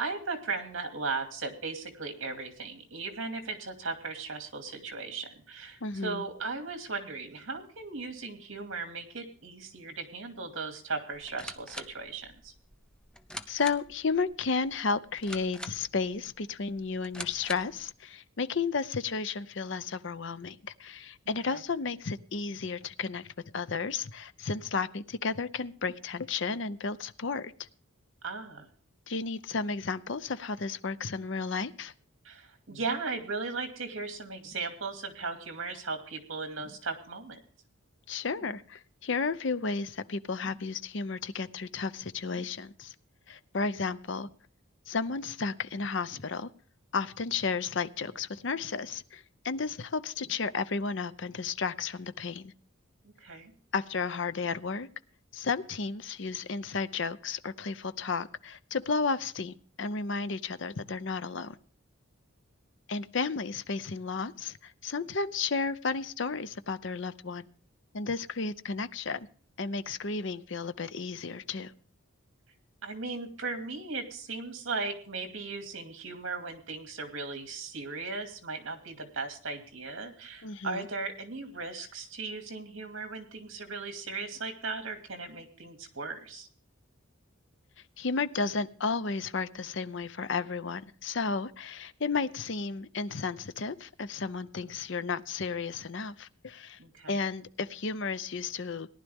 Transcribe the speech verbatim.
I have a friend that laughs at basically everything, even if it's a tough or stressful situation. Hmm. So I was wondering, how can using humor make it easier to handle those tough or stressful situations? So, humor can help create space between you and your stress, making the situation feel less overwhelming. And it Okay. also makes it easier to connect with others, since laughing together can break tension and build support. Ah, Do you need some examples of how this works in real life? yeah, I'd really like to hear some examples of how humor has helped people in those tough moments. Sure. Here are a few ways that people have used humor to get through tough situations. For example, someone stuck in a hospital often shares light jokes with nurses, and this helps to cheer everyone up and distracts from the pain. Okay. After a hard day at work, some teams use inside jokes or playful talk to blow off steam and remind each other that they're not alone. And families facing loss sometimes share funny stories about their loved one, and this creates connection and makes grieving feel a bit easier too. I mean, for me, it seems like maybe using humor when things are really serious might not be the best idea. Are Mhm. there any risks to using humor when things are really serious like that, or can it make things worse? Humor doesn't always work the same way for everyone, so it might seem insensitive if someone thinks you're not serious enough. Okay. And if humor is used to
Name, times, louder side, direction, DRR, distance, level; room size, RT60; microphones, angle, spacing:
voice 1, 0.0-12.5 21.2-21.6 28.2-28.7 32.2-37.4 53.0-53.5 72.8-86.5 96.8-97.1, right 4 dB, 65° right, 5 dB, 2.4 m, -37 dB
voice 2, 5.8-6.2 13.5-27.7 29.1-31.9 38.1-42.9 43.3-44.3 44.9-46.5 46.9-52.5 53.7-54.9 55.3-61.6 62.9-67.5 67.9-69.3 69.6-71.7 80.4-80.9 88.0-96.8 97.1-98.9, left 4 dB, 60° left, 14 dB, 0.6 m, -33 dB
sound 1, 11.1-17.9, left 1 dB, 5° left, 0.5 m, -45 dB
sound 2, 32.7-33.0 34.4-34.7 36.6-36.9 38.4-38.6 40.4-40.7 42.3-42.6 44.1-44.4 46.1-46.4 48.0-48.6 50.1-50.4 51.2-51.3, equal, 20° right, 4.3 m, -54 dB
18.0 x 11.0 x 3.6 m, 0.43 s
head